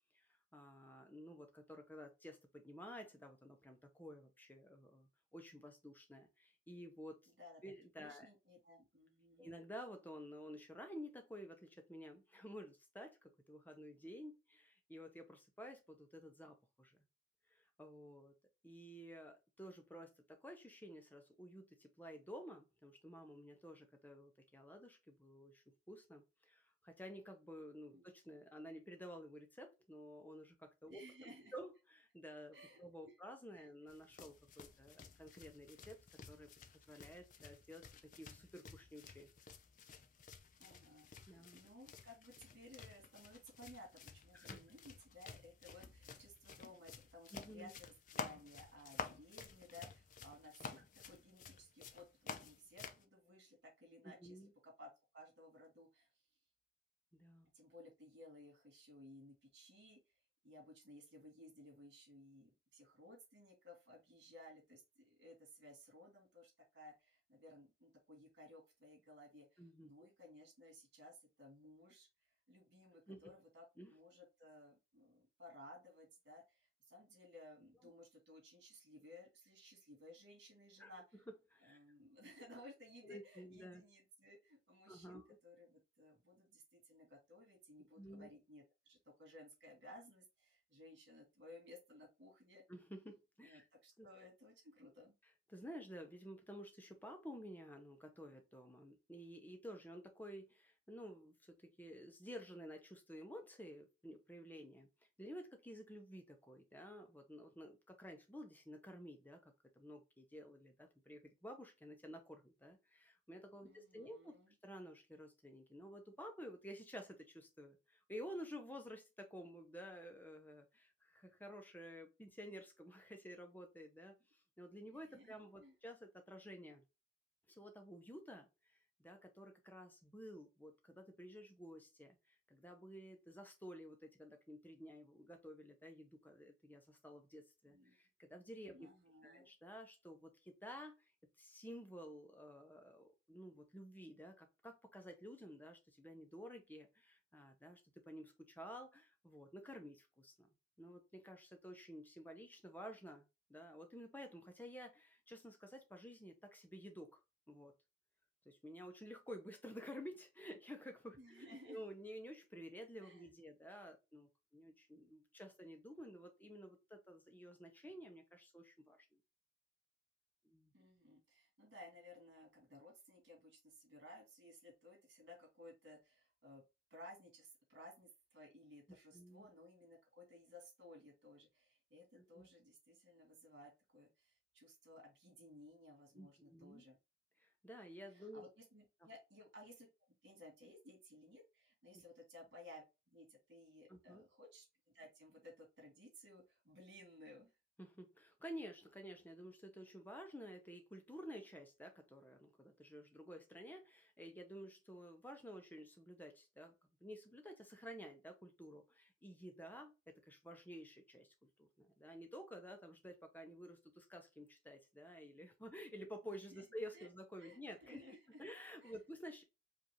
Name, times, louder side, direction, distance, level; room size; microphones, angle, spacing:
voice 1, 0.1-7.2 7.6-8.3 9.4-17.0 17.5-18.3 18.6-32.6 32.8-36.0 36.3-36.5 36.9-39.3 41.3-41.6 44.3-44.6 47.3-47.7 50.6-50.7 54.2-54.5 57.1-57.5 69.6-69.9 73.1-73.3 73.8-73.9 80.8-80.9 81.5-81.8 83.0-83.8 84.9-85.2 88.0-88.3 92.7-93.7 94.0-94.1 95.5-104.9 105.2-124.1 124.6-126.8 127.5-132.2 132.5-138.9 139.2-140.9 141.4-150.5 150.8-157.2 157.5-157.7 158.5-169.2 170.4-170.7 178.9-179.5 182.1-182.5 186.2-186.8 187.4-188.4 189.0-189.1 193.9-194.2 197.8-218.0 218.4-219.4, equal, 10° left, 0.8 m, -53 dB
voice 2, 7.4-7.7 8.0-9.5 27.9-28.0 30.9-31.5 32.5-33.1 33.6-33.7 40.6-56.1 57.5-60.0 60.4-72.1 72.5-73.7 73.9-81.2 81.6-92.6 93.4-95.1 113.6-114.5 124.9-125.8 137.7-138.0 138.7-139.5 161.2-161.8 163.0-163.3 170.7-176.6 176.9-187.0 188.1-189.9 190.2-197.5 216.3-216.7 216.9-217.1 217.4-218.4 218.8-219.0, left 1 dB, 75° right, 2.4 m, -59 dB
sound 1, 33.9-53.0, left 5 dB, 45° left, 0.4 m, -52 dB
5.0 x 2.6 x 3.0 m
head